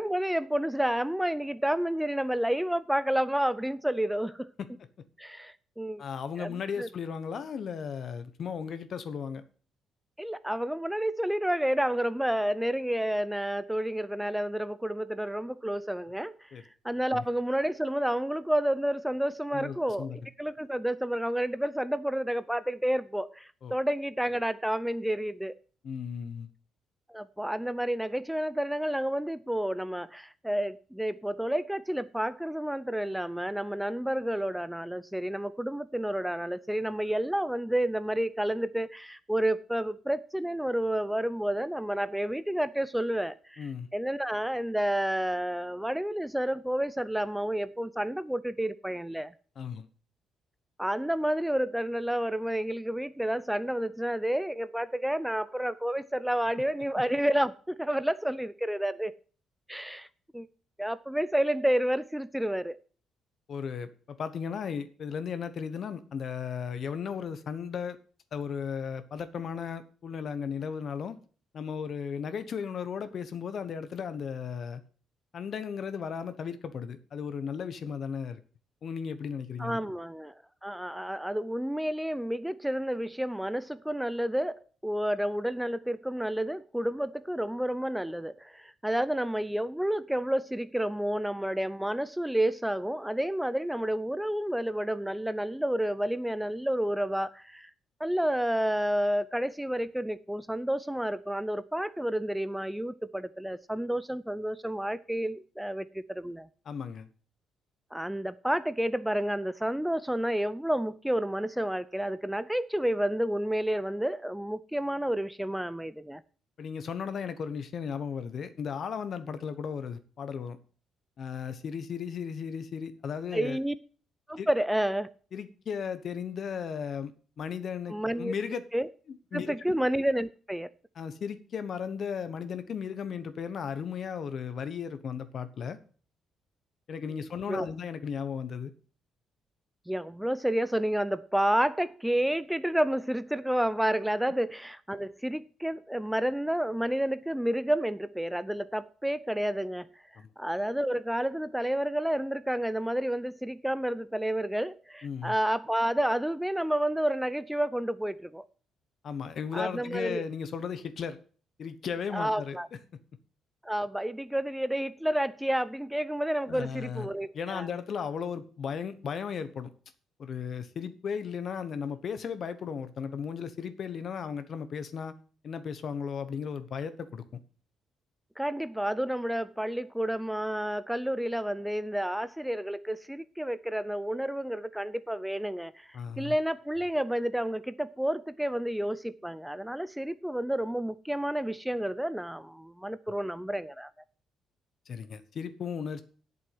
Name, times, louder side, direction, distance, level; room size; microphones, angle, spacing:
voice 1, 0.0-4.5 5.2-6.0 6.4-6.9 10.2-16.5 16.8-25.5 27.1-49.3 50.8-59.1 59.7-60.1 60.3-60.5 60.8-62.8 79.6-80.3 80.6-97.7 98.0-106.5 107.9-116.2 123.3-123.7 124.3-125.1 127.9-128.3 128.7-128.9 129.3-130.7 137.5-137.7 139.9-149.9 150.4-158.5 159.5-160.2 162.1-162.7 163.6-167.7 178.4-193.9, right 1 dB, 5° right, 0.5 m, -30 dB
voice 2, 6.0-9.4 16.5-16.6 17.1-17.2 19.5-20.2 23.6-23.7 25.8-26.5 43.6-43.9 49.6-49.9 63.5-68.0 68.3-71.2 71.5-74.8 75.3-78.4 78.8-79.8 106.6-107.1 116.6-120.6 121.2-123.6 124.4-124.5 125.3-128.7 129.1-129.5 130.9-135.8 136.9-138.7 150.2-150.3 155.0-155.3 159.0-161.2 161.6-162.6 166.5-167.1 167.3-169.7 170.2-175.1 175.4-177.2 185.9-186.3 194.9-196.1, left 7 dB, 55° left, 1.2 m, -35 dB
8.4 x 6.9 x 7.7 m
cardioid pair, 90°, 0 cm